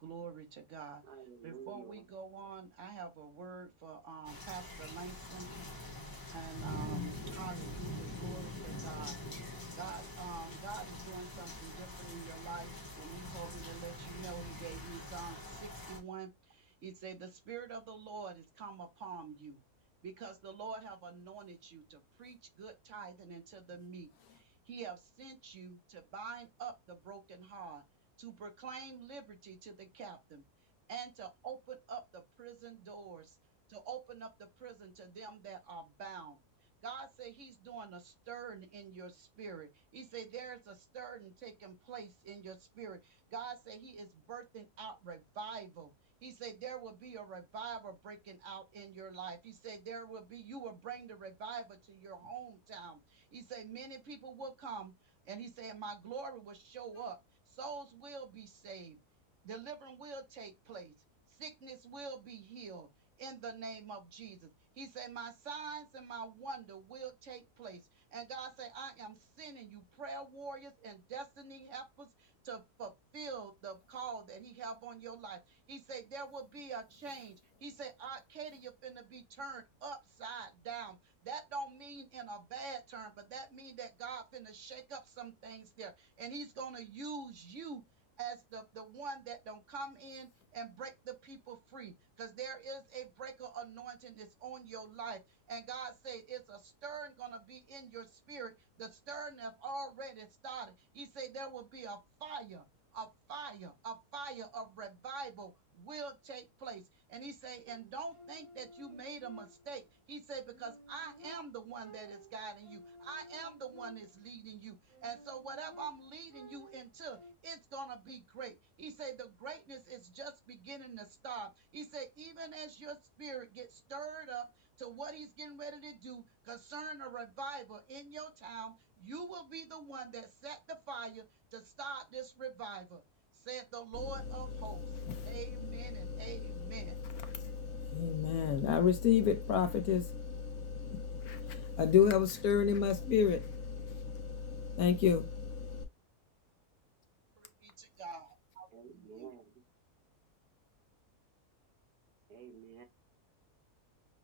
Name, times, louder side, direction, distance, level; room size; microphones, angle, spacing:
voice 1, 0.0-1.0 1.4-5.5 6.3-9.2 9.7-19.6 20.0-27.8 28.2-30.4 30.9-33.4 33.7-36.4 36.8-45.9 46.2-54.9 55.3-57.2 57.5-59.0 59.4-60.9 61.4-62.9 63.2-64.5 64.8-81.0 81.2-87.8 88.2-95.2 95.5-102.7 102.9-106.8 107.1-124.5 124.8-131.3 131.5-133.0 133.3-134.9 135.3-136.9 147.4-148.7 148.9-149.3, right 5 dB, 55° right, 1.1 m, -46 dB
voice 2, 1.0-2.1 148.7-149.5 152.3-152.8, right 8 dB, 80° right, 1.5 m, -51 dB
sound 1, 4.2-16.0, left 1 dB, 15° left, 1.0 m, -44 dB
sound 2, 107.7-110.0 110.4-114.4 114.9-117.3, equal, 25° right, 0.7 m, -55 dB
sound 3, 133.9-145.8, left 5 dB, 60° left, 1.4 m, -41 dB
voice 3, 135.1-135.4 137.3-137.5 137.9-140.1 140.9-143.5 144.8-145.3, left 8 dB, 75° left, 1.2 m, -29 dB
6.9 x 2.3 x 3.1 m
omnidirectional pair, 1.7 m